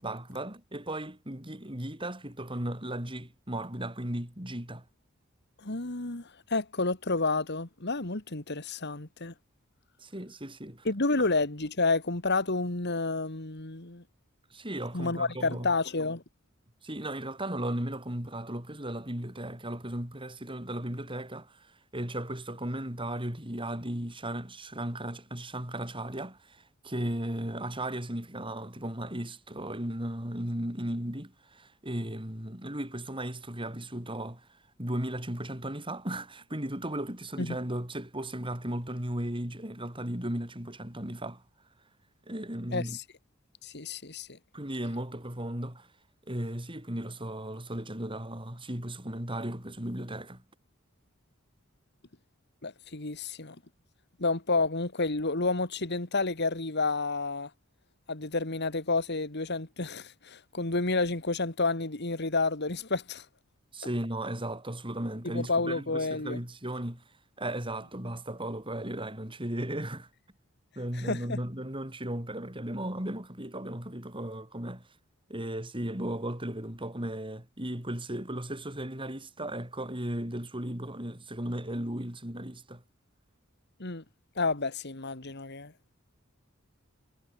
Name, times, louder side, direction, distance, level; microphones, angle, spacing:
voice 1, 0.0-4.8 10.0-10.9 14.5-15.7 16.8-34.5 34.8-41.4 42.3-43.0 44.5-45.9 46.3-50.4 63.7-67.0 67.4-70.1 70.8-74.9 75.3-82.8, right 1 dB, 25° right, 5.9 m, -36 dB
voice 2, 5.6-9.3 10.8-14.0 14.9-16.2 37.4-37.6 42.7-43.0 43.6-44.4 52.6-53.6 54.2-57.5 58.1-63.2 65.3-66.4 70.9-71.4 83.8-84.0 84.4-85.7, left 3 dB, 55° left, 2.3 m, -30 dB
head